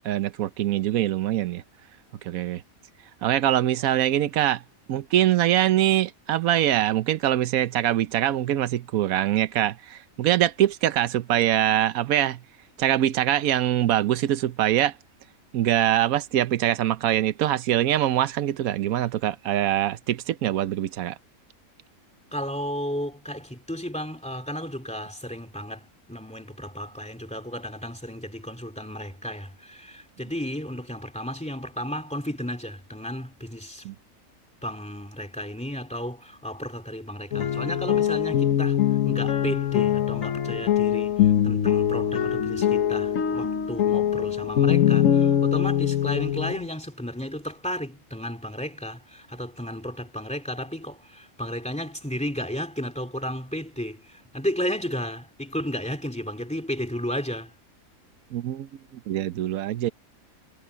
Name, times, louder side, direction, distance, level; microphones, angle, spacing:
voice 1, 0.0-1.6 2.2-2.6 3.2-4.6 4.9-12.4 12.8-14.9 15.5-21.2 33.8-33.9 58.3-58.7 59.1-59.9, right 12 dB, 75° right, 1.2 m, -23 dB
voice 2, 22.3-33.8 34.6-57.5, equal, 5° left, 2.6 m, -33 dB
sound 1, 37.3-46.7, left 10 dB, 65° left, 1.3 m, -23 dB
omnidirectional pair, 1.5 m